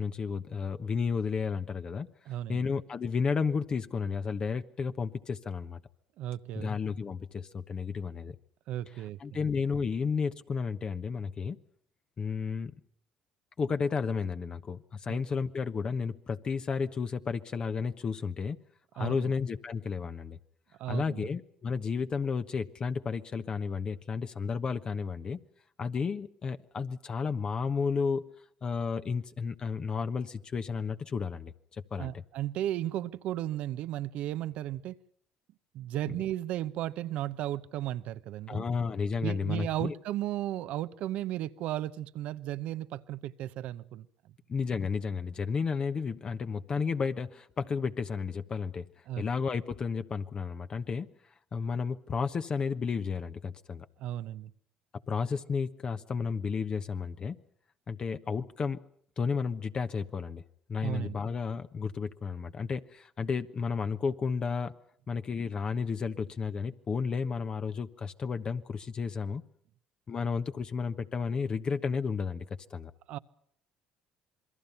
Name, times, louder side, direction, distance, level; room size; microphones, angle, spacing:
voice 1, 0.0-2.1 2.5-5.8 6.5-8.3 8.9-11.6 12.2-12.7 13.6-18.6 18.9-20.4 20.9-25.4 25.8-28.3 28.6-31.5 31.9-32.2 38.5-39.9 44.5-48.9 49.2-51.1 51.5-53.9 55.1-57.4 57.9-58.8 59.2-60.4 60.7-64.7 65.1-69.4 70.1-72.9, left 5 dB, 40° left, 1.1 m, -32 dB
voice 2, 2.3-2.6 6.2-6.7 8.7-9.2 15.1-15.2 19.0-19.3 20.8-21.3 32.0-35.0 35.7-38.6 39.2-44.1 49.1-49.2 54.0-54.5 60.8-61.2 73.1-73.2, right 13 dB, 70° right, 0.9 m, -35 dB
27.5 x 21.5 x 5.7 m
supercardioid pair, 70°, 2 cm